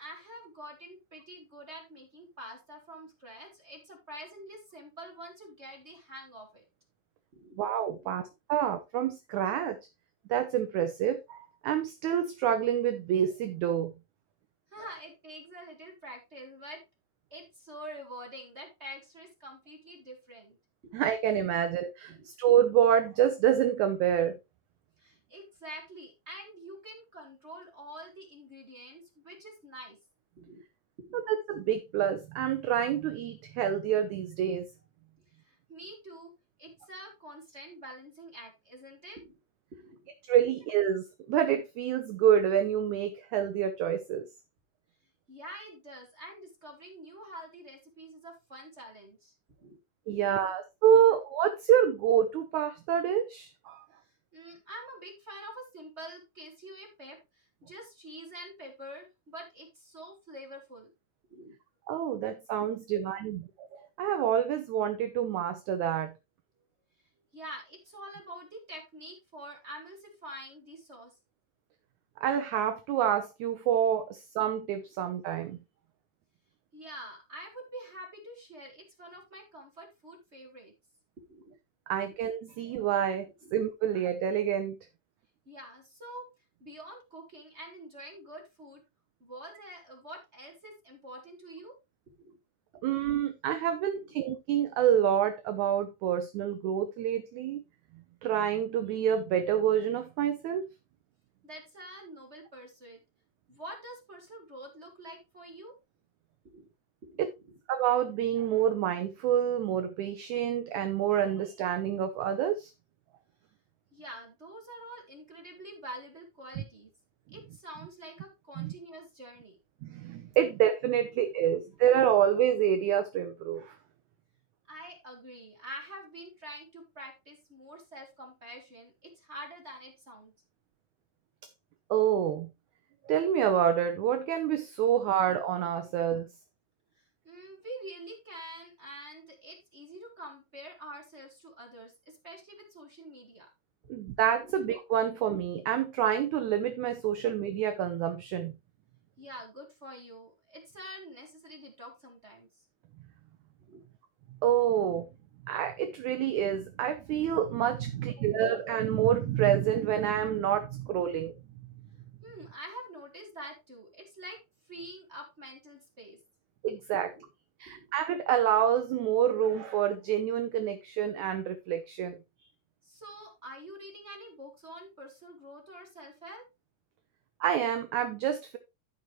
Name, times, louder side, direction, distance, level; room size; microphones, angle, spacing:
voice 1, 0.0-6.6 7.3-7.6 7.9-8.2 14.7-16.8 17.3-20.6 22.2-22.3 25.0-30.0 30.4-30.6 31.0-31.2 35.4-36.3 36.6-39.4 39.7-40.1 45.3-49.3 49.6-49.8 50.2-50.5 54.3-60.9 61.3-61.6 62.6-62.7 67.3-71.1 76.7-80.7 81.3-81.5 82.0-82.1 83.4-83.5 85.4-86.3 86.6-88.8 89.2-91.7 92.2-92.4 92.7-93.0 93.9-94.1 101.4-103.0 103.5-105.7 106.5-106.7 107.0-107.2 113.9-116.9 117.3-119.6 121.6-121.7 124.7-130.3 137.2-143.5 144.4-144.5 147.1-147.2 149.2-152.5 153.7-153.8 158.2-158.3 162.2-164.4 164.7-166.2 167.1-167.2 167.7-167.9 172.8-176.4, right 1 dB, 35° right, 1.1 m, -46 dB
voice 2, 7.6-8.2 8.5-9.8 10.3-13.9 20.9-24.3 31.1-34.7 40.3-44.3 50.1-53.9 61.9-66.1 72.2-75.6 81.9-84.8 92.8-97.6 98.2-100.7 107.2-107.3 107.7-112.7 118.6-118.7 119.8-123.8 131.9-132.5 133.1-136.3 143.9-148.5 154.4-155.1 155.5-161.3 166.6-167.1 167.6-172.2 177.4-178.6, right 10 dB, 75° right, 1.8 m, -27 dB
13.5 x 5.4 x 3.1 m
omnidirectional pair, 4.2 m